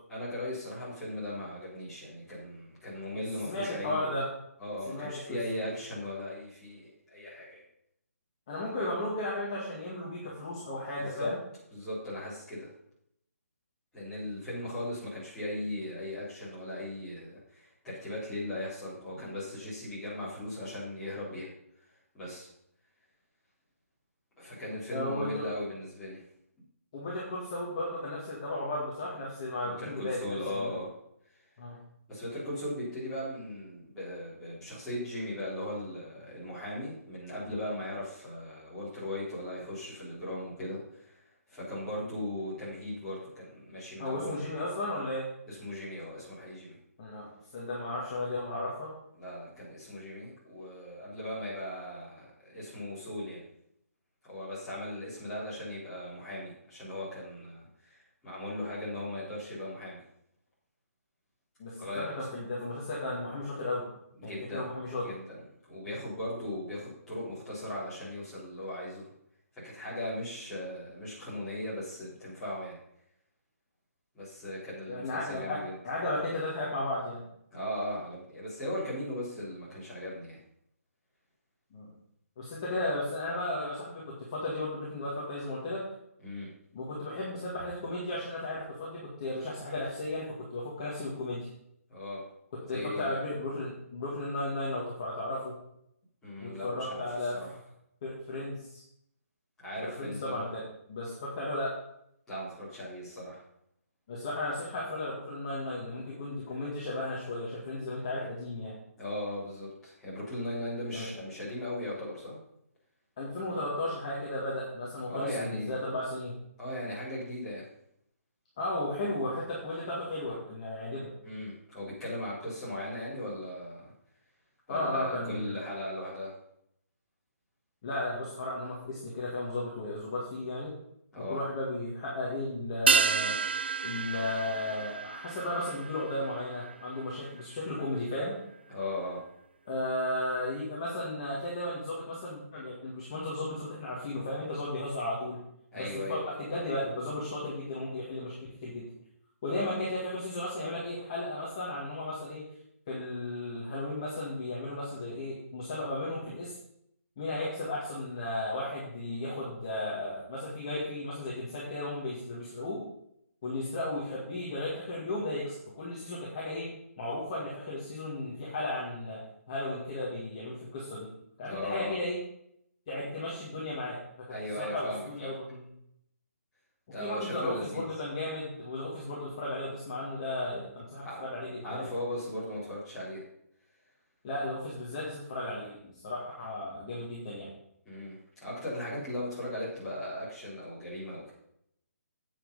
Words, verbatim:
أنا كرأيي الصراحة الفيلم ده ما عجبنيش يعني كان كان ممل وما فيهوش سمعت الحوار أي ده، آه، ما كانش سمعت فيه أي قصة. أكشن ولا أي فيه أي حاجة يعني. أنا ممكن يعملوه كده عارف أنت عشان يملوا بيه كفلوس أو حاجة فاهم؟ بالظبط بالظبط أنا حاسس كده، لأن الفيلم خالص ما كانش فيه أي أي أكشن ولا أي ترتيبات ليه اللي هيحصل، هو كان بس جيسي بيجمع فلوس عشان يهرب بيها بس. فكان الفيلم ممل أوي بالنسبة لي. وبيتر كول سول برضه كان نفس الطبع برضه صح؟ نفس مع بيتر بريكنج كول باد سول نفس اه ال اه اه بس بيتر كول سول بيبتدي بقى من ب- ب- بشخصية جيمي بقى اللي هو ال- المحامي من قبل بقى ما يعرف آه، والتر وايت ولا يخش في الإجرام وكده. فكان برضو تمهيد، برضو كان ماشي من هو اسمه أول. جيمي أصلا ولا إيه؟ اسمه جيمي، اه اسمه الحقيقي جيمي. أنا تصدق ما أعرفش أنا دي أول مرة أعرفها. لا لا، كان اسمه جيمي وقبل بقى ما يبقى اسمه سول يعني. هو بس عمل الاسم ده علشان يبقى محامي، عشان هو كان معمول له حاجة إن هو ما يقدرش يبقى محامي. بس الصراحة غير كان في اسمه. ده في المسلسل كان محامي شاطر أوي، يعني فكرة جدا محامي شاطر. جدا، وبياخد برضه بياخد طرق مختصرة علشان يوصل اللي هو عايزه. فكانت حاجة مش مش قانونية بس بتنفعه يعني. بس كان يعني ع- المسلسل جميل ع- جدا. عجبك أنت ده مع بعض يعني. اه اه عجبني. بس هو الكامينو بس اللي ما كانش عجبني يعني. مم. بس انت كده، بس انا بقى يا صاحبي كنت الفتره دي برضه بريكنج باد فتره زي ما قلت لك، امم وكنت بحب بسبب حاجات كوميديا عشان انا عارف الفتره دي كنت مش احسن حاجه نفسيا يعني، فكنت بفك نفسي بالكوميديا. اه كنت زي اتفرجت على ايه. بروكلين بروكلين ناين ناين لو تف- تعرفه. امم لا مش واتفرجت عارف على الصراحة. فريندز. عارف فريندز فريندز طبعا اه. كان، بس اتفرجت عليه ولا لا؟ لا ما اتفرجتش عليه الصراحة. بس انا نصيحه اتفرج على بروكلين ناين ناين ده، ممكن يكون دي كوميديا شبهنا شويه عشان فريندز زي ما انت عارف قديم يعني. اه آه، بالظبط. يعني بروكلين ناين ناين ده مش مش قديم قوي يعتبر صح؟ ألفين وتلتاشر حاجه كده بدأ مثلا اه وخلص من ثلاث يعني اربع سنين. اه يعني حاجة جديدة يعني. اه وحلو حتى الكوميديا بتاعته حلوه ان يعجبك. امم هو بيتكلم عن قصة معينة يعني ولا اه اه ولا كان. كل حلقة لوحدها؟ لا لا بص عباره عن ان هم في اسم كده فيهم ظابط وظباط فيه يعني، وكل اه واحد بقى بيحقق ايه ال ال حسب بقى مثلا بيجيله قضايا معينه عنده مشاكل بس بشكل كوميدي فاهم. اه اه آه يبقى مثلا هتلاقي دايما الظابط مثلا يعني مش منظر ظابط ظابط احنا عارفينه فاهم انت، ظابط بيهزر على طول. بس ايوه ايوه. وقت الجد بقى يبقى ظابط شاطر جدا وممكن يحل مشاكل كتير جدا. ودايما كده تلاقي في كل سيزون اصلا يعمل لك ايه حلقه مثلا عن ان هم مثلا ايه في الهالوين مثلا بيعملوا مثلا زي ايه مسابقه ما بينهم في الاسم، مين هيكسب احسن آه، واحد ياخد آه، مثلا في جاي في مثلا زي تمثال كده هم بيس- بيسرقوه، واللي يسرقه ويخبيه لغايه اخر اليوم ده يكسب. فكل سيزون كانت حاجه ايه معروفه ان في اخر السيزون في حلقه عن هالوين كده بيعملوا في القصه دي، اه عارف انت حاجه اه كده ايه يعني تمشي الدنيا معاك، فكانت ايوه ايوه الصراحه فاهمك بسطوني قوي فاهم. بروكلين. وفي ده برضه ذا شكله اوفيس برضه لذيذ. كان جامد، وذا اوفيس برضه اتفرج عليه وتسمع عنه ده انصحك ع- تتفرج عليه جدا. عارفه هو بس برضه ما اتفرجتش عليه. لا الاوفيس بالذات لازم تتفرج عليه الصراحه جامد جدا يعني. امم اكتر الحاجات اللي انا بتفرج عليها بتبقى اكشن او جريمة او كده.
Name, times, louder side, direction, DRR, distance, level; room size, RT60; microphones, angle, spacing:
voice 1, 0.1-4.1 4.6-7.6 11.0-11.3 11.7-12.7 13.9-21.5 22.1-22.5 24.4-26.2 29.6-30.9 32.1-41.2 41.5-44.5 45.5-46.8 49.2-53.5 54.3-60.0 61.8-62.2 64.2-64.6 65.0-65.2 65.7-69.0 69.6-72.8 74.1-75.7 77.5-80.4 86.2-86.5 91.9-92.2 92.7-93.2 96.2-97.0 97.3-97.5 99.6-100.4 102.3-103.4 109.0-112.4 115.1-115.8 116.6-117.6 121.2-123.9 124.7-126.3 131.1-131.4 138.7-139.2 145.7-146.2 149.5-149.8 171.4-171.9 174.3-175.3 176.9-177.9 181.0-181.2 181.6-183.2 187.8-191.3, left 1 dB, 5° left, -13 dB, 4.2 m, -38 dB
voice 2, 3.4-4.3 4.9-5.4 8.5-11.4 24.9-25.5 26.9-30.7 31.6-31.8 44.0-45.3 47.0-48.9 61.6-63.9 64.2-65.1 74.9-77.2 81.7-81.9 82.4-85.8 86.7-91.5 92.7-95.5 96.4-97.4 98.0-98.8 99.8-100.6 100.9-101.8 104.1-108.8 110.9-111.1 113.2-116.3 118.6-121.1 124.7-125.5 127.8-130.7 131.2-133.4 133.8-138.3 139.7-145.4 145.7-148.9 149.4-152.5 152.9-156.6 157.2-162.8 163.4-169.2 169.5-171.1 171.4-172.2 172.9-174.0 174.3-175.7 177.0-181.9 184.2-187.5, left 1 dB, 20° left, -7 dB, 2.0 m, -35 dB
sound 1, 132.9-137.6 137.8-137.9, right 5 dB, 40° right, 0.4 m, -30 dB
8.9 x 8.8 x 5.5 m, 0.73 s
hypercardioid pair, 180°, 8 cm